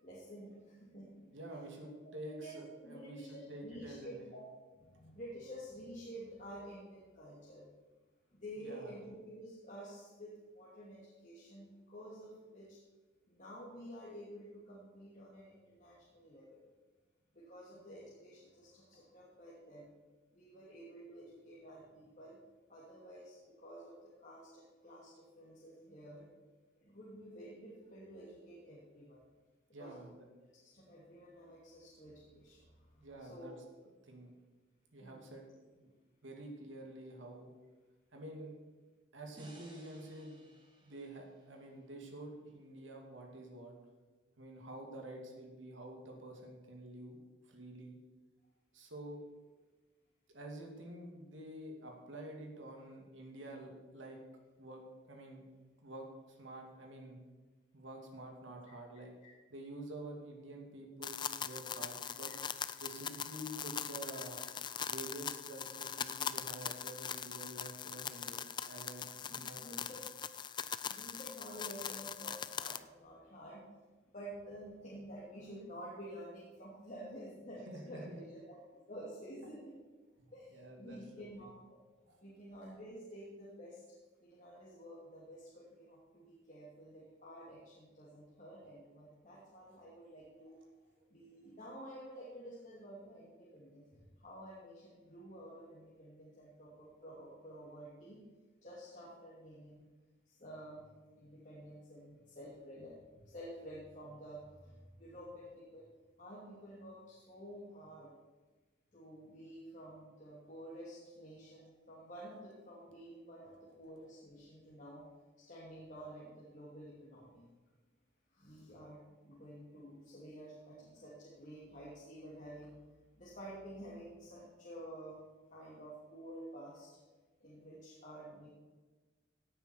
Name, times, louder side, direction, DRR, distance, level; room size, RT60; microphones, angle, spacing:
voice 1, 0.0-1.3 2.2-2.6 2.8-4.5 4.8-7.6 8.3-12.8 13.3-16.6 17.3-19.9 20.3-22.4 22.7-26.3 26.8-29.3 29.8-30.0 30.7-33.6 35.0-35.3 59.2-59.3 62.0-62.1 69.6-70.1 70.9-73.6 74.1-78.6 78.9-79.7 80.3-81.8 82.2-83.8 84.2-90.6 91.1-98.2 98.6-99.8 100.3-105.9 106.2-108.1 108.9-115.0 115.4-117.4 118.3-122.7 123.2-125.2 125.5-126.9 127.4-128.5, equal, 40° left, -7 dB, 2.9 m, -51 dB
voice 2, 1.3-4.2 8.6-9.0 29.7-30.3 33.0-33.5 34.0-34.3 34.9-35.9 36.2-37.5 38.1-38.5 39.1-40.5 40.8-43.7 44.4-47.2 47.4-48.0 48.7-49.2 50.3-54.2 54.6-54.8 55.1-55.5 55.8-57.2 57.7-59.1 59.5-62.3 62.8-64.4 64.9-69.9 77.7-78.2 80.2-81.3 82.1-82.2 91.0-91.1, right 1 dB, 85° right, 1 dB, 2.6 m, -49 dB
sound 1, 39.3-42.6, right 1 dB, 25° right, 2.4 m, -60 dB
sound 2, 61.0-72.8, left 8 dB, 25° left, 0.4 m, -41 dB
17.0 x 9.0 x 4.7 m, 1.3 s
head